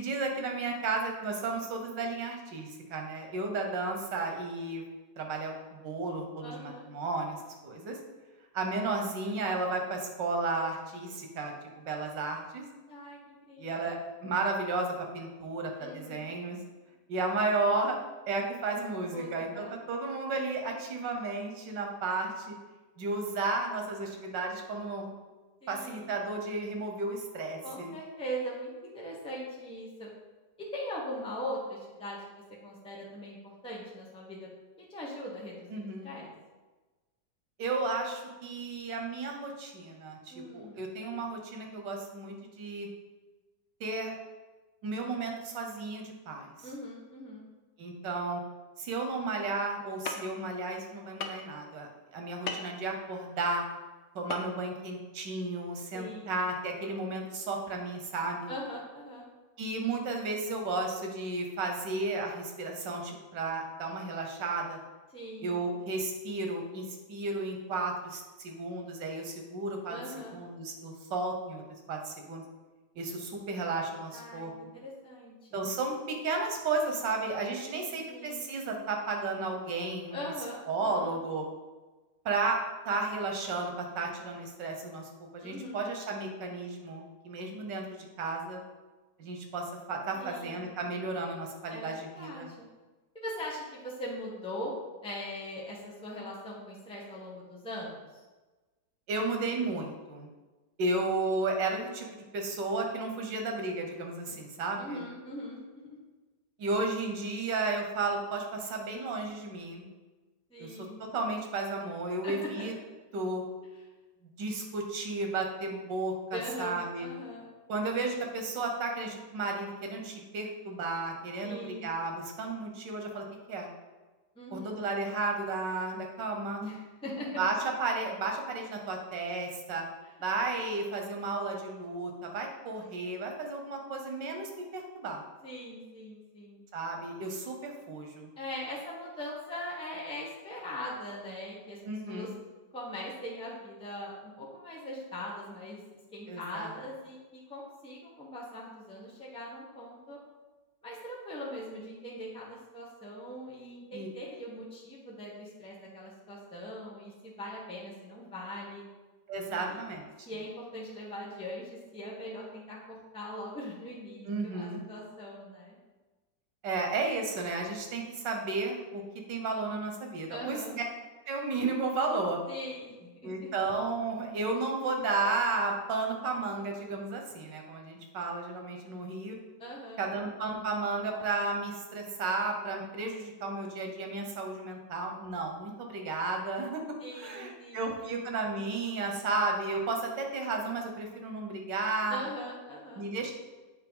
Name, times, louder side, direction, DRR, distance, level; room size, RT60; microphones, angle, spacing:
voice 1, 0.0-4.8 5.2-8.0 8.5-12.6 13.6-16.6 17.1-18.0 18.3-22.5 23.0-25.1 25.7-27.9 35.7-36.2 37.6-42.9 43.8-44.1 44.8-46.5 47.8-48.4 48.8-53.6 54.2-58.5 59.6-64.8 65.4-70.0 70.3-71.6 71.9-72.4 73.0-74.5 75.5-80.2 80.7-81.5 82.3-82.6 82.9-88.6 89.2-92.5 99.1-100.3 100.8-105.0 106.6-109.9 110.6-110.8 111.1-112.7 113.1-113.4 114.4-117.1 117.7-123.7 124.5-126.6 127.4-129.8 130.2-135.2 136.7-138.3 141.8-142.3 146.3-146.8 153.9-154.1 159.3-160.1 164.3-164.8 166.6-169.0 169.3-170.8 171.3-172.4 173.2-179.4 180.0-186.8 187.1-192.2 193.0-193.4, right 3 dB, 90° right, 3 dB, 1.7 m, -33 dB
voice 2, 6.4-6.9 12.9-13.9 15.8-16.3 19.1-19.7 25.6-26.1 27.6-30.1 30.6-34.5 34.8-36.3 40.3-40.8 46.6-47.4 55.9-56.4 58.5-59.3 65.1-65.7 69.9-70.4 74.1-74.5 74.7-75.7 77.6-78.4 80.1-81.2 85.4-85.9 90.1-90.7 91.7-92.7 93.1-94.8 95.0-98.2 104.7-105.9 110.5-111.0 112.2-112.5 116.3-117.5 121.4-121.9 124.3-124.8 126.6-127.3 135.4-136.6 138.4-141.8 142.0-142.3 142.7-145.8 146.1-150.2 150.8-158.9 159.5-159.8 160.3-165.8 170.3-170.7 172.5-173.5 179.6-180.0 187.0-188.2 192.1-193.0, equal, 5° left, -5 dB, 1.2 m, -41 dB
sound 1, 50.1-50.2 51.2-51.5 52.5-52.7 54.3-54.4 54.8-54.9, left 5 dB, 60° left, 0.8 m, -34 dB
8.1 x 3.4 x 5.4 m, 1.2 s
omnidirectional pair, 1.9 m